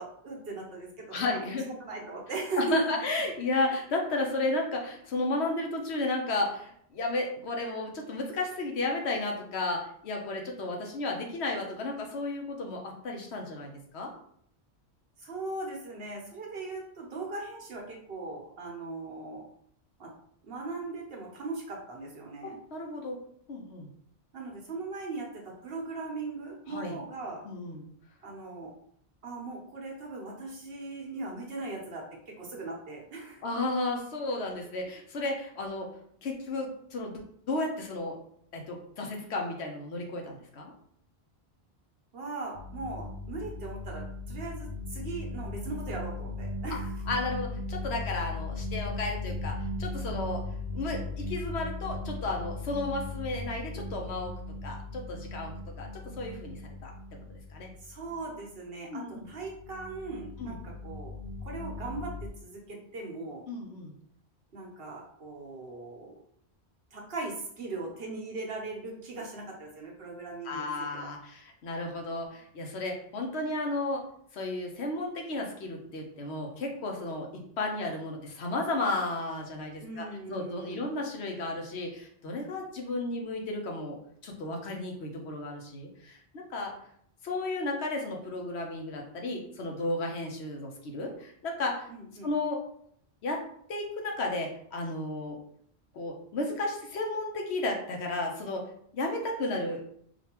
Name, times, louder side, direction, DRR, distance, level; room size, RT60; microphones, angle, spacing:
voice 1, 0.0-2.8 15.2-19.4 20.0-20.1 20.4-22.6 24.3-27.4 28.2-28.7 29.2-33.4 42.1-46.9 57.8-61.1 61.4-63.4 64.5-66.1 66.9-71.1 79.8-80.9 91.9-92.3, right 3 dB, 65° right, -1 dB, 1.1 m, -39 dB
voice 2, 1.1-1.7 2.6-14.1 22.4-23.2 23.5-23.9 26.7-27.0 27.4-27.9 33.4-35.9 36.2-37.2 37.5-38.2 38.5-40.7 47.1-50.4 50.7-54.3 54.6-56.9 57.5-57.7 58.9-59.3 60.4-60.6 63.5-64.0 70.4-74.0 74.3-84.0 84.2-86.7 87.2-91.9 92.2-92.6 93.2-93.4 93.7-95.4 95.9-98.6 98.9-99.8, left 2 dB, 80° left, 1 dB, 1.1 m, -33 dB
sound 1, 42.5-58.5 59.2-62.3, left 2 dB, 40° left, 0.7 m, -38 dB
5.0 x 2.6 x 2.9 m, 0.66 s
omnidirectional pair, 1.1 m